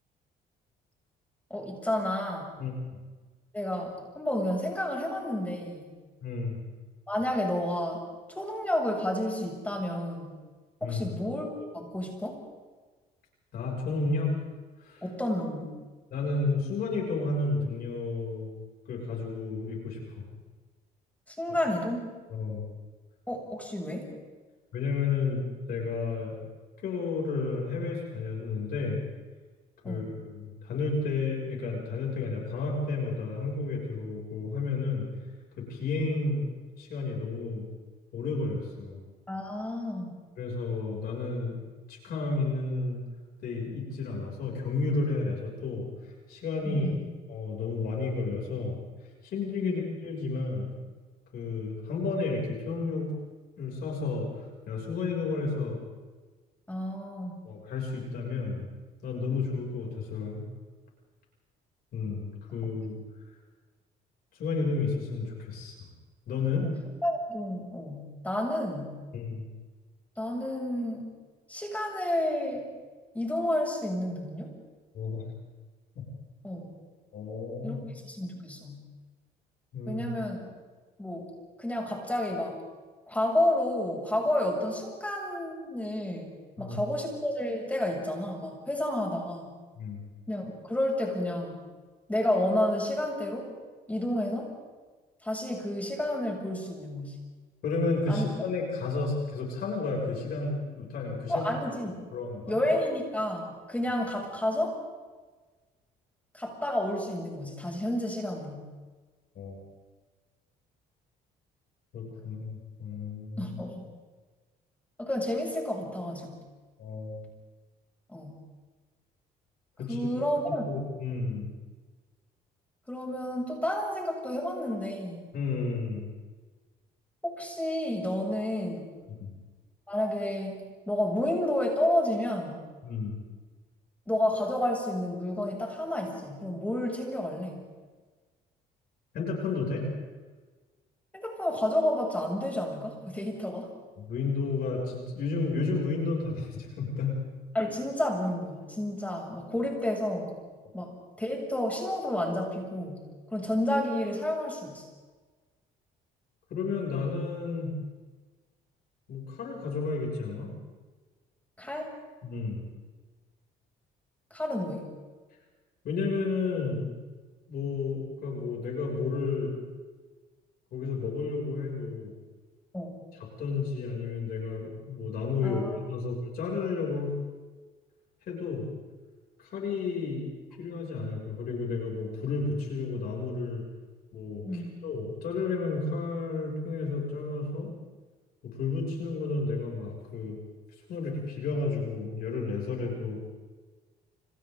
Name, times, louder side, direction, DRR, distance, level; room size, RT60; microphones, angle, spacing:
voice 1, 1.5-2.5 3.5-5.9 7.1-8.0 8.3-10.3 10.8-12.4 15.0-15.7 21.3-22.1 23.3-24.1 29.8-30.1 39.3-40.1 46.6-47.0 49.6-49.8 56.7-57.4 66.6-66.7 67.0-69.0 70.2-71.1 71.5-72.6 73.1-74.5 76.4-76.7 77.6-77.8 78.1-78.8 79.9-80.4 81.0-81.3 81.6-82.6 83.1-89.6 90.3-91.7 92.1-93.5 93.9-94.5 95.2-97.1 98.1-98.3 101.3-102.0 102.5-104.8 106.3-108.6 113.4-113.9 115.0-116.3 118.1-118.4 119.9-120.6 122.9-125.3 127.4-129.0 129.9-130.6 130.9-132.6 134.1-137.6 141.1-143.7 147.5-150.3 150.7-153.0 153.3-154.8 161.6-161.9 164.3-164.9 172.7-173.0 175.4-175.8 184.4-184.8, left 1 dB, 10° left, -1 dB, 7.5 m, -30 dB
voice 2, 6.2-6.6 10.8-11.1 13.5-14.3 14.8-15.0 16.1-18.5 18.9-20.0 22.3-22.6 24.7-26.3 26.8-29.0 29.8-35.1 35.6-36.5 36.8-37.7 38.1-39.0 40.4-41.6 41.9-43.0 43.4-45.9 46.3-46.9 47.3-48.8 49.2-50.7 51.3-53.2 53.6-55.8 57.4-58.7 59.0-60.4 61.9-63.0 64.4-65.7 66.3-66.7 69.1-69.4 74.9-75.2 77.1-77.8 79.7-80.0 86.6-86.8 89.8-90.0 97.6-101.5 102.1-102.6 109.4-109.6 111.9-113.5 116.8-117.2 119.8-120.0 120.5-121.5 125.3-126.1 129.2-129.3 132.8-133.2 139.1-139.9 144.0-147.1 156.5-157.7 159.1-160.5 162.2-162.6 165.8-166.9 167.5-169.6 170.7-172.1 173.2-177.1 178.3-178.7 179.4-180.3 180.6-183.6 184.1-187.7 188.4-190.4 190.9-193.2, left 4 dB, 65° left, -2 dB, 7.1 m, -32 dB
29.5 x 29.0 x 4.0 m, 1.3 s
cardioid pair, 110°, 17 cm